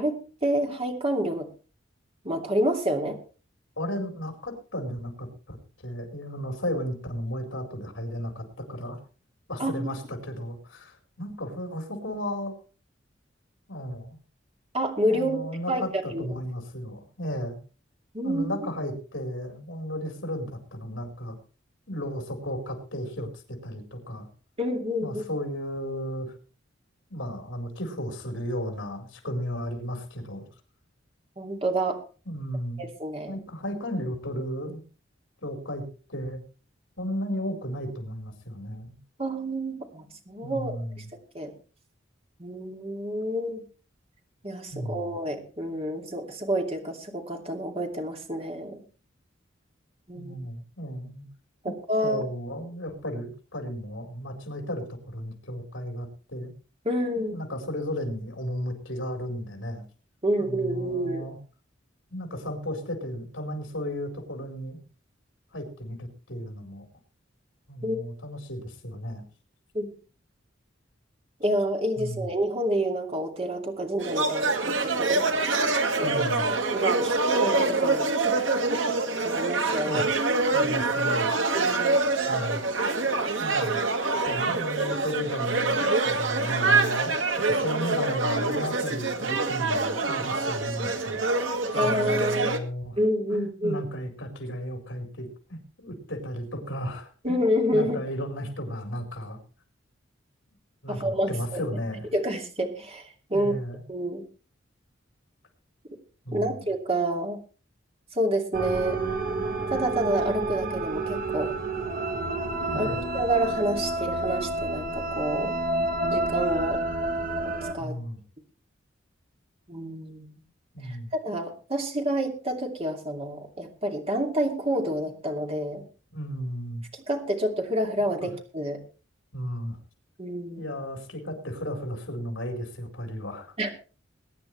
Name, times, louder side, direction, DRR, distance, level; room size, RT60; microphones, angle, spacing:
voice 1, 0.0-1.5 2.2-3.2 9.6-9.9 14.7-15.4 15.7-15.8 16.1-16.4 18.1-18.5 24.6-25.2 31.4-32.0 32.8-33.3 39.2-41.0 41.3-41.5 42.4-43.6 44.4-48.8 50.1-50.4 51.6-52.2 56.8-57.4 60.2-61.3 67.8-68.0 69.7-69.9 71.4-75.3 76.0-76.2 76.7-78.1 79.2-80.0 81.5-82.0 91.8-92.6 93.0-93.8 97.2-98.0 100.9-101.8 102.1-103.5 103.9-104.3 106.3-107.4 108.1-109.0 109.7-111.6 112.7-115.5 116.1-116.8 117.7-118.0 119.7-120.4 120.8-125.8 127.1-128.8 130.2-130.8 133.6-133.7, right 1 dB, 30° right, 3 dB, 2.5 m, -28 dB
voice 2, 3.8-9.0 9.5-12.5 13.7-14.2 15.1-17.6 18.2-21.4 21.9-24.3 25.0-26.3 27.1-30.5 32.3-32.8 33.3-34.8 35.4-35.8 36.1-36.4 37.0-39.0 40.4-41.1 44.7-45.1 50.1-51.3 52.0-56.5 57.3-59.8 60.4-61.4 62.1-64.8 65.5-66.8 67.7-69.2 72.0-72.3 76.0-76.6 79.8-80.0 80.5-81.3 82.3-82.7 83.4-83.8 84.3-87.1 87.4-93.0 93.3-97.4 97.7-99.4 100.8-102.1 103.3-103.8 106.3-106.7 112.7-113.0 117.8-118.2 120.7-121.1 126.1-126.8 128.2-128.3 129.3-129.8 130.6-133.5, equal, 70° left, 2 dB, 4.4 m, -34 dB
sound 1, 74.0-92.6, right 3 dB, 70° right, 1.8 m, -25 dB
sound 2, 108.5-117.7, right 2 dB, 50° right, 1.9 m, -29 dB
22.0 x 10.0 x 3.2 m, 0.36 s
head